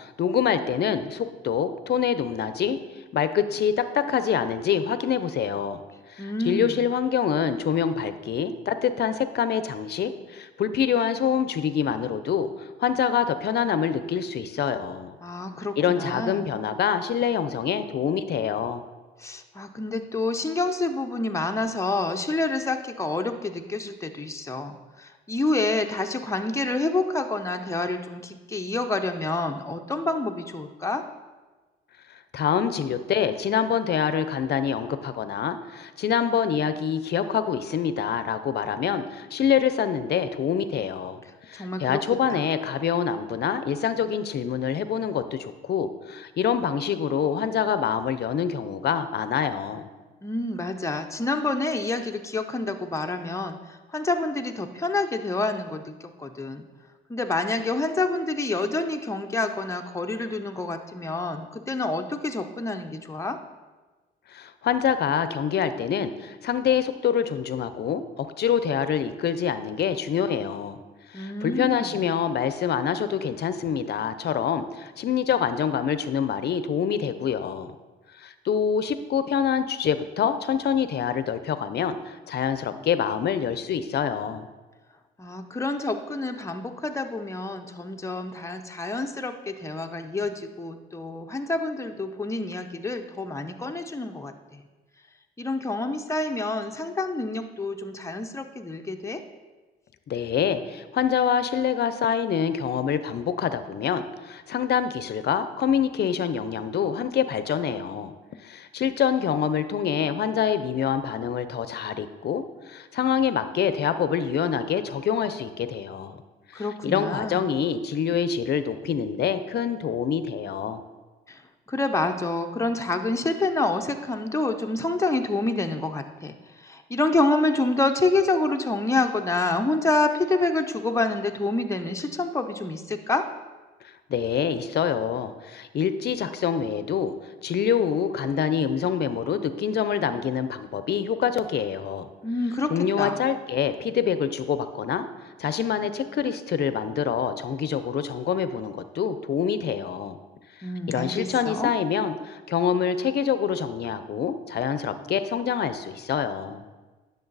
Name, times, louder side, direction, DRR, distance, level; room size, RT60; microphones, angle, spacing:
voice 1, 0.0-2.8 3.1-5.8 6.1-15.1 15.8-18.8 32.1-41.2 41.5-49.9 64.3-70.8 71.1-77.8 78.2-84.5 100.1-108.1 108.4-116.2 116.5-120.8 134.1-137.1 137.4-142.1 142.7-145.0 145.4-150.2 150.9-156.6, left 8 dB, 55° left, 12 dB, 0.7 m, -26 dB
voice 2, 6.2-6.9 15.2-16.5 19.2-31.0 41.5-42.0 42.3-42.4 50.2-56.6 57.1-63.4 71.1-72.1 85.2-94.6 95.4-99.2 116.5-117.5 121.3-121.4 121.7-133.2 142.2-143.2 150.6-151.7, left 2 dB, 15° left, 5 dB, 0.8 m, -28 dB
10.5 x 6.7 x 4.1 m, 1.3 s
cardioid pair, 90°, 20 cm